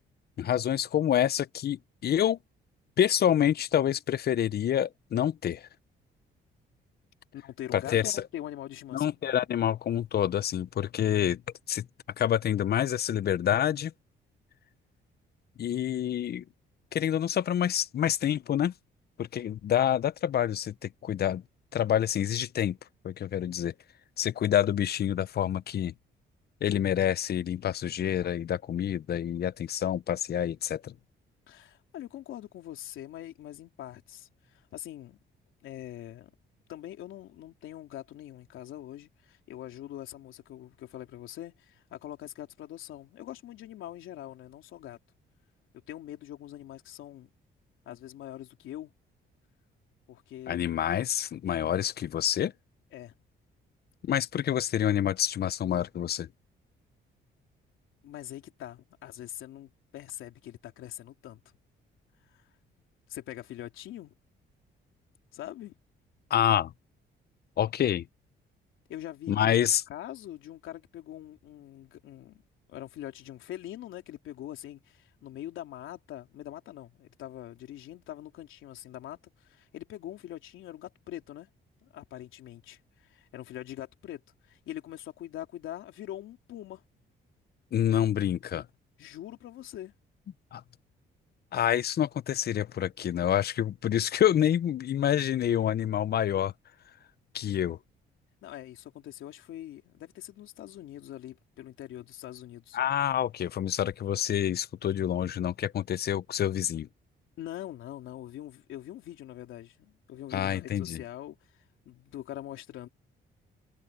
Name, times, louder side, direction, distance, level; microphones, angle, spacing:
voice 1, 0.4-2.4 3.0-5.7 7.7-8.2 8.9-11.4 11.7-11.9 12.2-13.9 15.6-16.4 16.9-18.7 19.2-21.4 21.7-22.8 23.0-23.7 24.2-25.9 26.6-30.9 50.5-52.5 54.0-56.3 66.3-66.7 67.6-68.0 69.3-69.8 87.7-88.7 90.5-90.6 91.5-96.5 97.3-97.8 102.7-106.9 110.3-111.0, left 10 dB, 55° left, 0.6 m, -27 dB
voice 2, 7.3-9.1 31.5-35.2 35.6-36.3 36.7-45.0 45.7-47.3 47.8-48.9 50.1-50.8 52.9-53.1 58.0-61.4 62.3-62.4 63.1-64.1 65.3-65.7 68.9-69.6 69.9-72.4 72.7-81.5 81.8-86.8 89.0-89.9 98.4-102.8 107.4-112.9, left 13 dB, 85° left, 3.3 m, -43 dB
cardioid pair, 90°, 20 cm